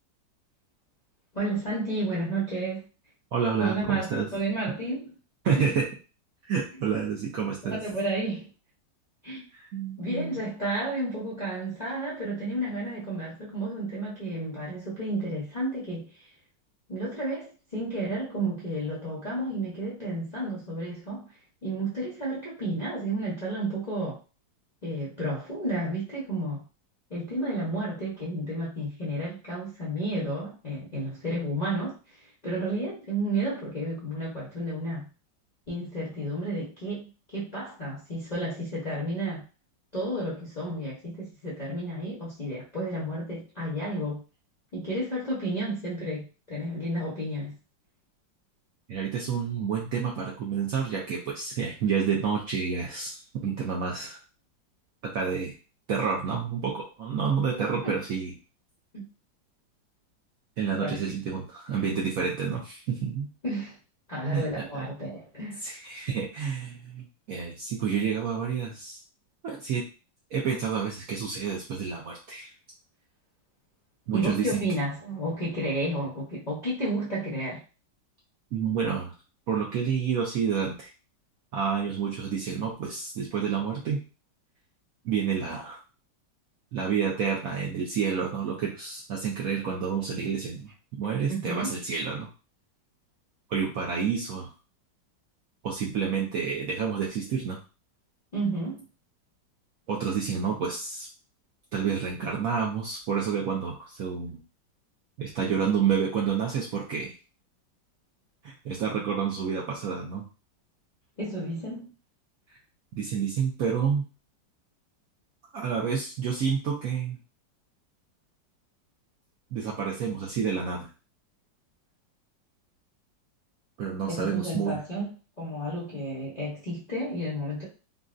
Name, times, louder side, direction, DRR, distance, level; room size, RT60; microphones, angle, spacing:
voice 1, 1.3-2.8 3.6-5.2 5.6-5.7 7.6-8.5 9.2-9.4 10.0-16.2 16.9-21.3 21.6-24.2 24.8-26.6 27.1-32.1 32.4-35.1 35.7-39.4 39.9-44.2 44.7-47.6 57.5-57.9 58.9-59.0 60.8-61.0 63.4-63.8 64.1-65.6 74.1-77.6 91.3-91.7 98.3-98.8 111.2-111.9 124.1-125.1 125.4-127.6, right 1 dB, 45° left, -8 dB, 0.5 m, -32 dB
voice 2, 3.3-4.3 5.4-5.9 6.4-7.8 9.5-10.4 48.9-54.2 55.1-55.5 55.9-58.3 60.6-63.3 64.2-64.4 64.8-64.9 65.6-69.0 69.4-69.8 70.3-72.5 74.1-74.7 78.5-79.1 79.5-80.9 81.5-84.0 85.0-85.8 86.7-90.7 91.0-92.3 93.5-94.5 95.6-97.6 99.9-101.1 101.7-104.4 105.2-107.1 108.4-110.2 112.9-114.0 115.5-117.2 119.5-120.9 123.8-124.8, right 6 dB, 70° right, -2 dB, 0.8 m, -29 dB
3.8 x 2.1 x 2.4 m, 0.33 s
omnidirectional pair, 2.0 m